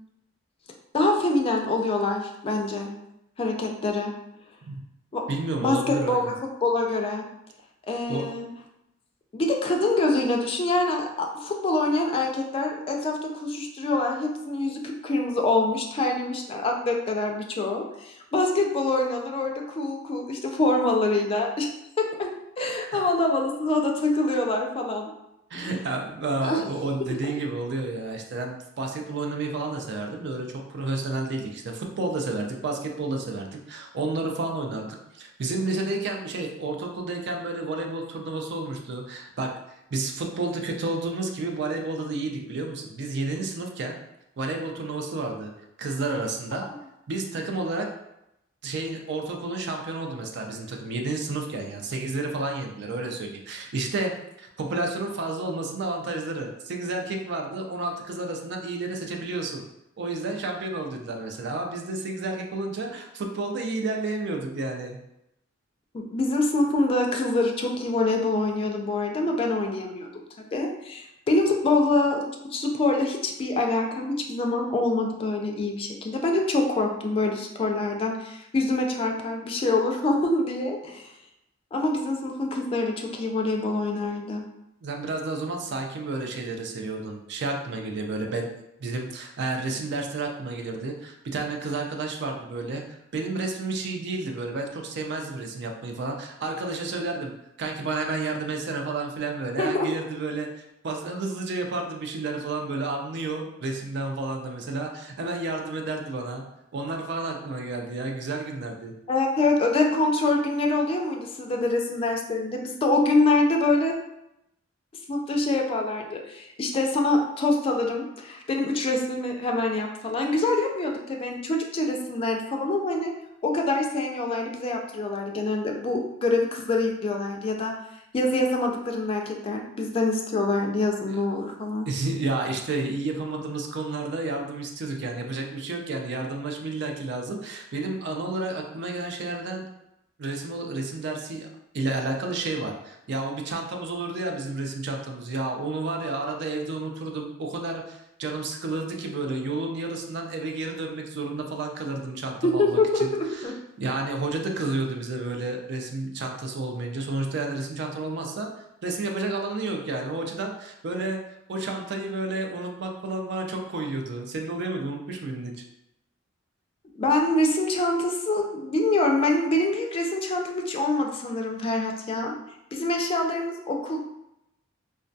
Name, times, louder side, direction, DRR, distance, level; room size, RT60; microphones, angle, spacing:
voice 1, 0.9-2.9 3.4-4.1 5.1-5.3 5.6-6.3 6.6-7.3 7.9-8.5 9.3-21.7 22.0-25.1 25.5-25.7 26.4-26.6 27.2-27.3 65.9-70.1 70.5-72.2 72.5-81.1 81.7-84.4 99.6-99.9 109.1-113.9 115.1-123.1 123.4-127.7 128.1-131.9 152.4-153.5 167.0-172.3 172.7-174.0, left 2 dB, 30° left, 2 dB, 0.3 m, -25 dB
voice 2, 5.3-6.3 8.1-8.3 22.9-23.0 25.5-39.5 39.9-43.9 44.4-45.5 45.8-46.6 47.1-47.9 48.6-54.1 54.4-59.6 60.0-65.0 84.8-88.5 88.8-92.8 93.1-106.4 106.7-108.9 131.1-131.2 131.9-139.6 140.2-141.5 141.7-153.5 153.8-161.2 161.5-165.6, right 2 dB, 60° right, 3 dB, 0.4 m, -31 dB
2.2 x 2.2 x 2.6 m, 0.84 s
head